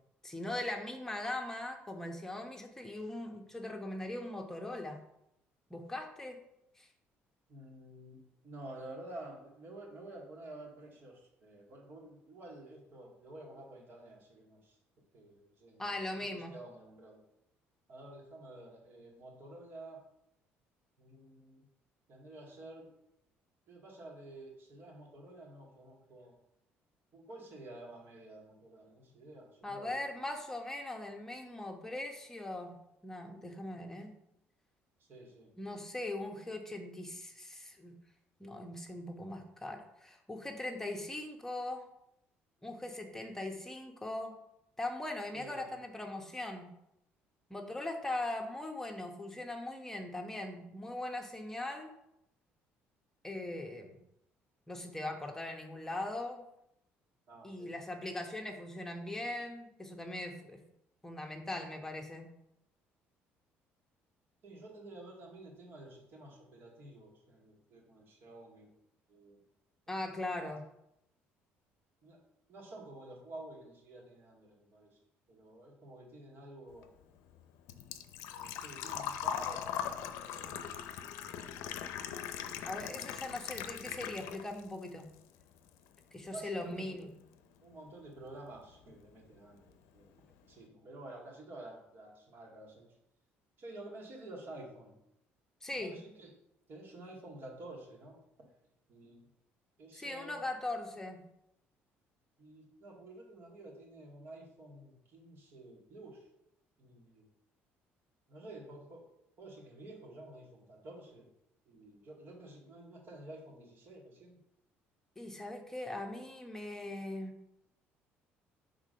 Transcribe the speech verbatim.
Si no de la misma gama como el Xiaomi, yo te, y un- yo te recomendaría un Motorola. ¿Buscaste? Mm, no, la verdad, me voy, me voy a poner a ver precios. Eh, por- por- igual esto lo voy a comprar por internet, así que no es que esté yendo Ah, lo a cualquier mismo. lado para comprarlo. A ver, déjame ver. eh, Motorola mm, tendría que ser. ¿Qué pasa de celulares Motorola? No conozco. ¿Cuál sería la gama media de Motorola? ¿Tenés idea? Si A ver, no, más o menos del mismo precio. No, déjame ver, ¿eh? sí, sí. No sé, un G ochenta y seis. No, no sé, un poco más caro. Un G treinta y cinco, un G setenta y cinco. Tan bueno, y mira que ahora están de Uh, promoción. Motorola está muy bueno, funciona muy bien también. Muy buena señal. eh, no se te va a cortar en ningún lado. ah, ok. Y las aplicaciones funcionan bien. Eso también es es fundamental, me parece. Sí, yo tendría que ver también el tema de los sistemas operativos en lo que es con el Xiaomi. Eh, Ah, claro. no, no son como los Huawei que ni siquiera tienen Android, me parece. Pero es como que tienen algo, sí, tienen cámara. A ver, eso ya no sé, ¿qué, qué sería? Explícame un poquito. Que yo sé lo Básicamente, mil. un montón de programas que le meten a Android. eh, sí, pero bueno, casi todas las, las marcas hacen eso. Sí, lo que me decís de los iPhone. Vos decís Sí, que tenés un iPhone catorce, ¿no? Y sí, uno ese. catorce. Y no, porque yo tengo una amiga que tiene un iPhone quince Plus. Y no sé, po- po- puedo decir que es viejo ya, un iPhone catorce. Y yo, yo pensé, no, no está en el iPhone dieciséis recién. Y sabes qué, a mí me,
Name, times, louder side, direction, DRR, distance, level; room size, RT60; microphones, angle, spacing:
voice 1, 0.2-5.0 5.7-6.4 6.8-6.9 15.8-16.5 29.6-32.8 33.0-34.1 35.6-38.0 38.4-41.8 42.6-44.3 44.8-46.7 47.5-52.0 53.2-54.0 54.7-56.4 57.4-60.6 61.0-62.3 69.9-70.6 82.6-85.1 86.1-87.1 95.6-95.9 99.9-101.2 115.2-117.3, left 1 dB, 10° left, 3 dB, 1.0 m, -40 dB
voice 2, 7.5-14.8 15.1-17.2 17.9-20.0 21.0-21.7 22.1-22.9 23.7-26.4 27.1-30.0 35.0-35.5 45.3-45.8 57.3-57.7 64.4-68.7 69.1-69.4 70.4-70.5 72.0-72.2 72.5-75.0 75.3-76.9 78.3-80.7 81.4-81.8 86.3-87.1 87.6-92.9 93.6-95.0 95.8-96.3 96.7-98.2 98.9-99.3 99.8-100.4 102.4-106.3 106.8-107.3 108.3-109.0 109.4-111.3 111.7-114.4, right 2 dB, 55° right, -1 dB, 2.1 m, -51 dB
Engine / Trickle dribble / Fill (with liquid), 76.7-84.7 85.0-86.0 86.3-86.4 88.3-88.4 88.6-88.9 89.3-89.4 89.6-89.7, left 9 dB, 90° left, 0.5 m, -40 dB
6.1 x 3.8 x 5.1 m, 0.81 s
cardioid pair, 100°, 5 cm